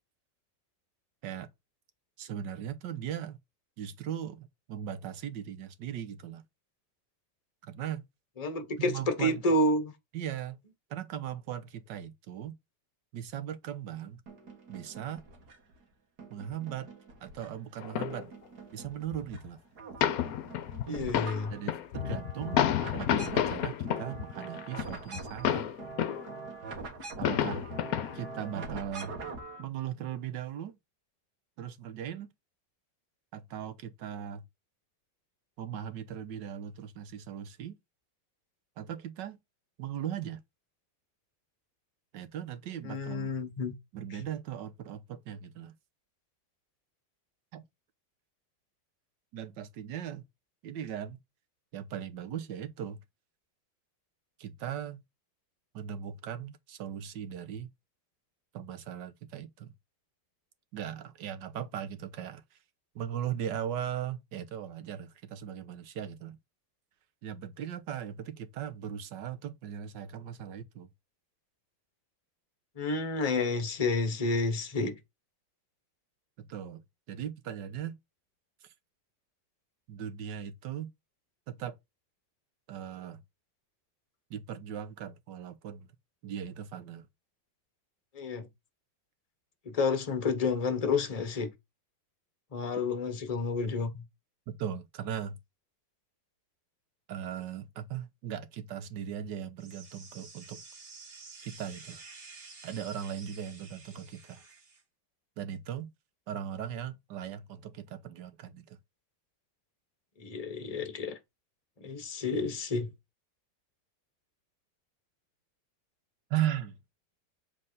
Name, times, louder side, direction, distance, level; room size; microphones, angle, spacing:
voice 1, 2.2-3.4 3.8-6.4 7.6-8.1 8.8-9.4 10.1-10.6 10.9-12.6 13.1-14.2 14.7-15.2 16.3-16.9 17.2-18.3 18.7-19.6 21.5-22.6 22.9-25.7 27.2-27.7 28.1-29.1 29.6-30.8 31.6-32.3 33.3-34.4 35.6-37.8 38.8-39.4 39.8-40.4 42.1-43.3 43.9-45.7 47.5-47.6 49.3-50.3 50.6-51.2 51.7-53.0 54.4-55.0 55.7-57.7 58.5-59.7 60.7-62.6 62.9-66.4 67.2-70.9 76.4-78.0 79.9-80.9 81.5-81.8 82.7-83.2 84.3-85.9 86.2-87.1 94.5-95.4 97.1-100.6 101.4-102.0 102.6-104.4 105.4-105.9 106.3-108.8 116.3-116.8, right 9 dB, 80° right, 1.5 m, -38 dB
voice 2, 8.4-9.9 20.9-21.5 42.8-43.7 72.8-75.0 88.1-88.5 89.6-91.5 92.5-94.0 110.2-111.2 111.8-112.9, left 3 dB, 25° left, 1.0 m, -30 dB
sound 1, 14.3-15.7 16.2-17.8 18.1-19.4 19.7-29.6, right 4 dB, 60° right, 2.0 m, -44 dB
Fireworks in city, 17.8-18.2 18.9-19.0 19.1-19.5 20.0-26.3 26.7-26.8 27.0-28.3 28.9-29.0, left 10 dB, 65° left, 1.0 m, -30 dB
sound 2, 99.6-104.8, right 4 dB, 40° right, 1.8 m, -50 dB
7.5 x 4.1 x 4.0 m
omnidirectional pair, 1.9 m